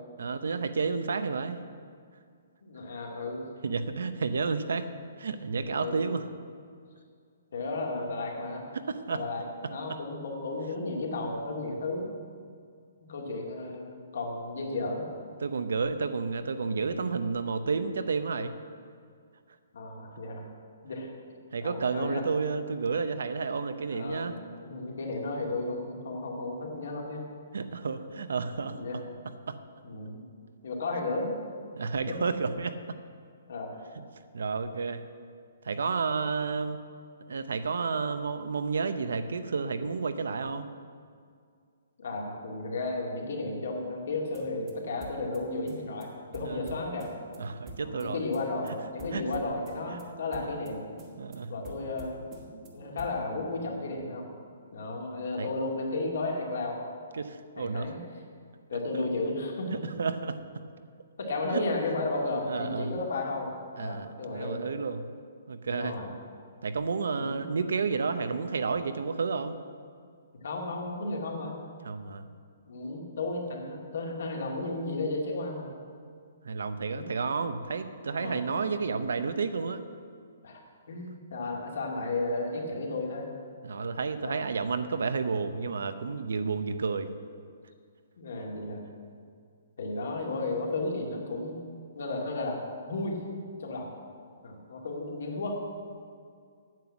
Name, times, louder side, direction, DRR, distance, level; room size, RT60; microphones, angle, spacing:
voice 1, 0.2-1.6 3.6-4.9 5.2-6.3 8.7-9.2 15.4-18.5 21.5-24.4 27.5-28.8 29.5-29.6 31.8-33.0 34.0-34.1 34.3-35.0 35.6-36.8 37.3-40.7 46.4-46.8 47.4-48.2 49.1-49.2 51.2-51.5 55.4-55.5 57.1-57.9 58.9-59.1 59.7-60.4 61.5-61.6 62.4-62.9 63.8-65.0 65.5-66.0 66.6-69.6 71.8-72.3 76.4-79.8 83.6-87.1, right 4 dB, 75° right, 10 dB, 0.8 m, -31 dB
voice 2, 2.6-3.4 5.6-6.0 7.5-8.7 9.1-9.4 9.7-12.1 13.0-15.0 19.7-20.5 20.8-21.1 21.6-22.2 23.9-27.2 28.6-29.0 29.8-30.2 30.6-31.3 32.1-32.2 33.5-33.8 42.0-47.1 47.8-50.8 51.5-52.2 52.7-54.3 54.7-56.8 57.6-58.0 58.7-59.8 61.2-64.6 65.7-66.1 67.2-67.4 70.4-71.6 72.7-75.7 76.9-77.1 78.1-78.5 80.4-80.6 80.9-83.3 84.2-84.4 88.2-88.8 89.8-91.7 91.9-93.2 93.6-93.9 94.4-95.5, left 2 dB, 60° left, -1 dB, 2.4 m, -33 dB
sound 1, 44.1-53.3, right 1 dB, 15° right, 1.3 m, -48 dB
9.1 x 7.9 x 7.1 m, 2.2 s
hypercardioid pair, 170°, 0 cm